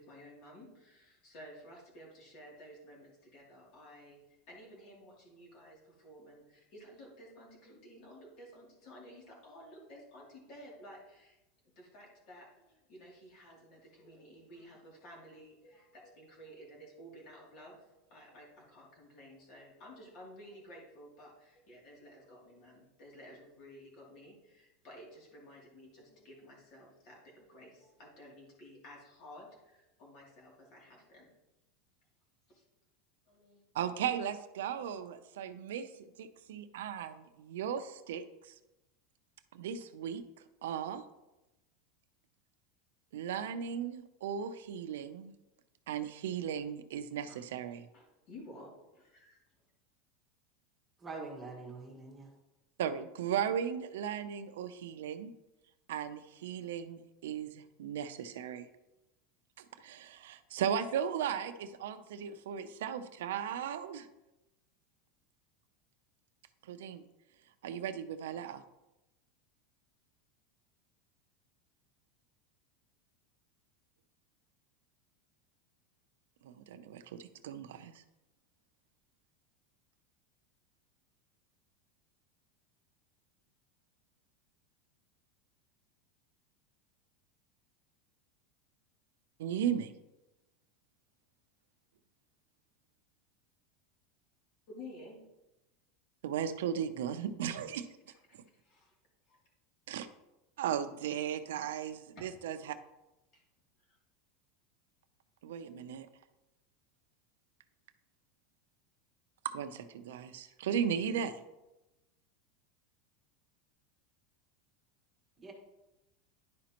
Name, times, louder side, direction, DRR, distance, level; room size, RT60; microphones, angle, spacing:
voice 1, 0.0-4.2 4.5-11.4 11.6-31.3 32.5-32.6 33.3-33.6 47.3-47.4 47.9-49.4 94.7-95.2 98.3-98.9 99.3-99.4 103.3-103.4 103.8-104.0, equal, 50° left, -2 dB, 2.7 m, -53 dB
voice 2, 33.7-35.9 36.2-38.5 39.5-40.2 40.6-41.0 43.1-45.3 45.9-47.9 52.8-55.3 55.9-58.7 59.6-64.1 66.7-67.0 67.6-68.6 76.4-78.0 89.4-89.9 96.2-97.9 99.9-100.1 100.6-102.8 105.4-106.1 109.4-111.4, right 8 dB, 90° right, 10 dB, 0.5 m, -36 dB
voice 3, 51.0-52.3 115.4-115.5, right 3 dB, 10° right, -2 dB, 1.5 m, -44 dB
10.5 x 5.0 x 2.9 m, 0.97 s
supercardioid pair, 150°, 0 cm